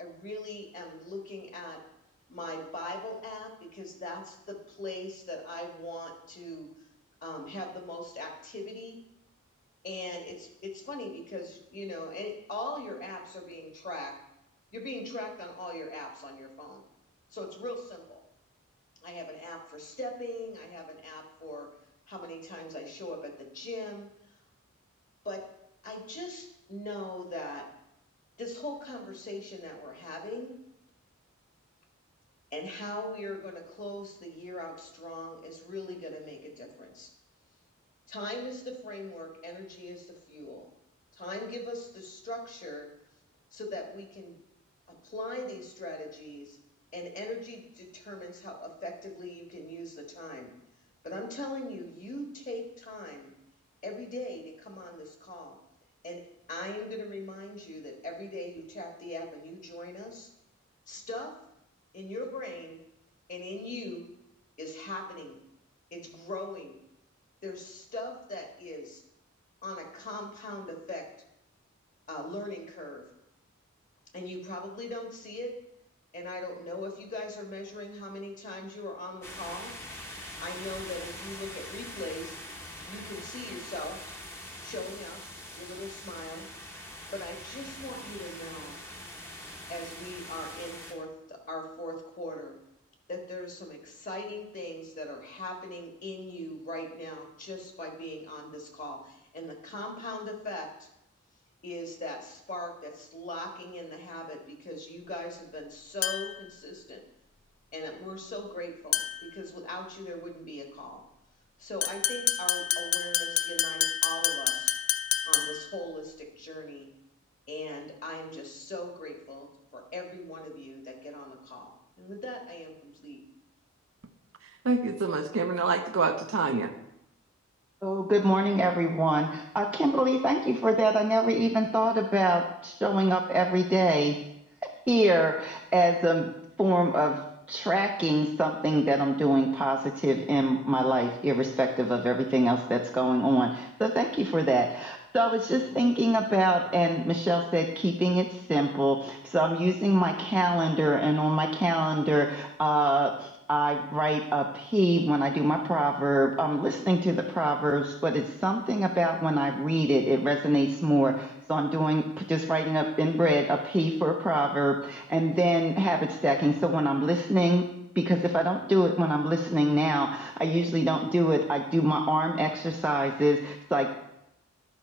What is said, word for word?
I really am looking at my Bible app because that's the place that I want to um, have the most activity. And it's it's funny because, you know, and all your apps are being tracked. You're being tracked on all your apps on your phone. So it's real simple. I have an app for stepping. I have an app for how many times I show up at the gym. But I just know that this whole conversation that we're having and how we are going to close the year out strong is really going to make a difference. Time is the framework, energy is the fuel. Time gives us the structure so that we can apply these strategies, and energy determines how effectively you can use the time. But I'm telling you, you take time every day to come on this call. And I am going to remind you that every day you tap the app and you join us, stuff in your brain and in you is happening. It's growing. There's stuff that is on a compound effect uh, learning curve. And you probably don't see it. And I don't know if you guys are measuring how many times you are on the call. I know that if you look at replays, you can see yourself showing up, your little smile. But I just want you to know, as we are in fourth, our fourth quarter, that there's some exciting things that are happening in you right now just by being on this call. And the compound effect is that spark that's locking in the habit, because you guys have been so consistent. And we're so grateful, because without you, there wouldn't be a call. So I think our awareness unites all of us on this holistic journey. And I'm just so grateful for every one of you that get on the call. And with that, I am complete. Thank you so much, Kimberly. I'd like to go out to Tanya. Oh, good morning, everyone. Uh, Kimberly, thank you for that. I never even thought about showing up every day here as a form of tracking something that I'm doing positive in my life, irrespective of everything else that's going on. So thank you for that. So I was just thinking about, and Michelle said, keeping it simple. So I'm using my calendar, and on my calendar, uh, I write a P when I do my proverb. I'm listening to the Proverbs, but it's something about when I read it, it resonates more. So I'm doing, just writing up in red, a P for a proverb, and then habit stacking. So when I'm listening, because if I don't do it when I'm listening now, I usually don't do it. I do my arm exercises, like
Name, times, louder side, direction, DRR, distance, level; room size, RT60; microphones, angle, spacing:
voice 1, 0.0-1.8 2.3-6.7 7.2-9.0 9.8-14.1 14.7-16.8 17.3-18.2 19.0-21.7 22.1-24.1 25.2-25.4 25.8-27.6 28.4-30.5 32.5-37.1 38.1-40.7 41.1-42.9 43.5-44.4 44.9-46.6 46.9-50.5 51.0-53.3 53.8-55.6 56.0-56.2 56.5-60.3 60.9-61.3 61.9-62.8 63.3-64.1 64.6-65.4 65.9-66.7 67.4-69.0 69.6-71.0 72.1-73.0 74.1-75.5 76.1-79.7 80.4-82.4 82.8-84.0 84.6-85.2 85.6-86.5 87.0-88.8 89.7-92.5 93.1-100.9 101.6-107.0 107.7-111.0 111.6-114.7 115.2-116.9 117.5-123.2, left 1 dB, 40° left, 2 dB, 1.6 m, -40 dB
sound 1, 79.2-90.9, left 1 dB, 10° left, 0.9 m, -44 dB
sound 2, 106.0-106.5 108.9-109.3 111.8-115.8, left 12 dB, 75° left, 0.5 m, -29 dB
voice 2, 124.6-126.7, right 4 dB, 70° right, 7 dB, 0.7 m, -27 dB
voice 3, 127.8-134.2 134.9-136.3 136.6-137.2 137.5-167.7 168.0-173.9, right 1 dB, 5° right, 0 dB, 0.5 m, -25 dB
11.0 x 5.9 x 4.4 m, 0.79 s
head